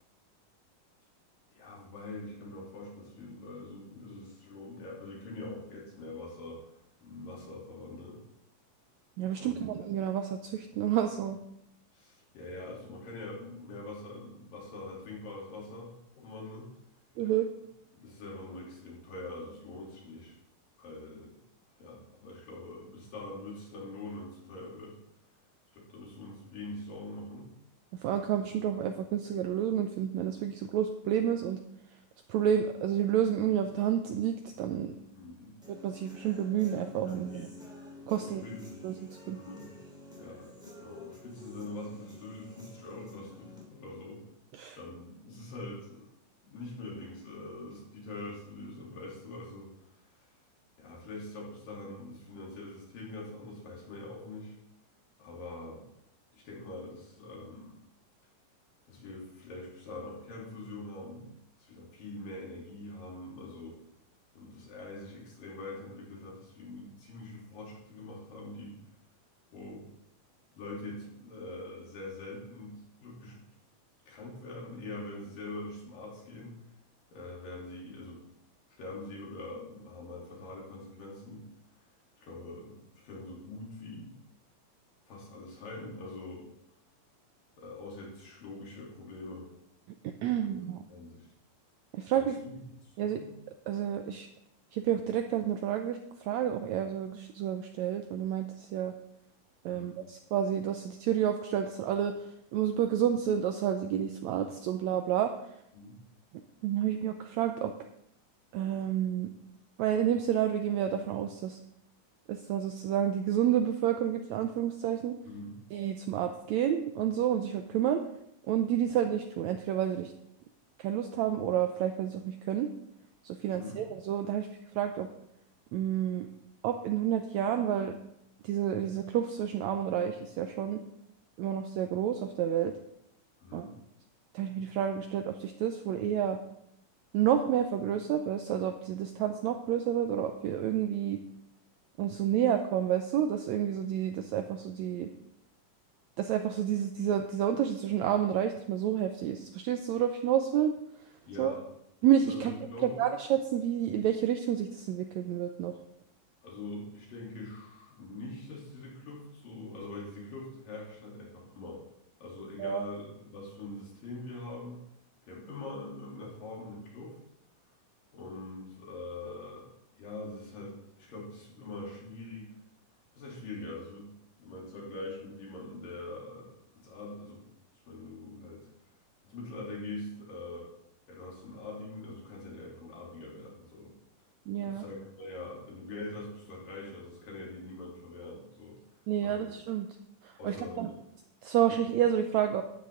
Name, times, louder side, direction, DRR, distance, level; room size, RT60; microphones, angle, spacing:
voice 1, 1.5-6.6 7.0-8.2 9.3-9.7 11.9-16.7 17.9-20.4 20.8-21.3 21.8-25.0 25.7-27.5 35.1-35.6 37.0-37.5 38.2-38.8 39.2-39.7 40.1-44.2 44.7-46.1 46.4-49.7 50.8-54.6 55.2-55.8 56.3-57.8 58.9-61.3 61.6-63.8 64.3-68.8 69.5-69.9 70.5-73.5 74.1-76.6 77.1-78.2 78.8-81.5 82.2-84.2 85.1-86.5 87.6-89.5 90.3-90.5 90.9-91.3 92.0-93.3 99.7-100.0 105.7-106.0 115.3-115.5 123.5-123.8 133.4-133.7 151.3-151.6 152.3-153.1 156.4-161.8 162.2-164.8 165.3-167.2 168.1-172.5 173.1-174.1 174.4-177.5 177.9-178.7 179.2-180.7 181.1-183.9 184.6-188.8 189.2-189.5 190.4-190.9, left 2 dB, 85° left, -4 dB, 4.8 m, -43 dB
voice 2, 9.2-11.4 17.2-17.5 28.0-31.6 32.3-35.0 35.7-37.5 38.1-38.4 38.8-39.0 39.3-39.4 44.6-44.8 90.0-90.8 91.9-92.4 93.0-93.2 93.7-94.3 94.7-98.9 99.6-105.3 106.6-107.7 108.5-109.3 109.8-111.6 112.3-115.2 115.7-118.0 118.5-120.1 120.8-122.7 123.2-124.5 124.7-125.1 125.7-126.3 126.6-128.0 128.4-130.8 131.4-132.7 133.5-133.6 134.3-136.4 137.1-141.2 142.0-145.1 146.2-150.7 151.4-151.5 152.0-152.5 152.8-155.8 162.6-162.8 184.5-184.8 189.1-189.9 190.2-190.9 191.4-192.6, right 10 dB, 90° right, 6 dB, 1.6 m, -29 dB
Human voice / Guitar, 35.6-43.6, left 2 dB, ahead, 2.3 m, -50 dB
12.0 x 9.7 x 3.7 m, 0.77 s
omnidirectional pair, 3.9 m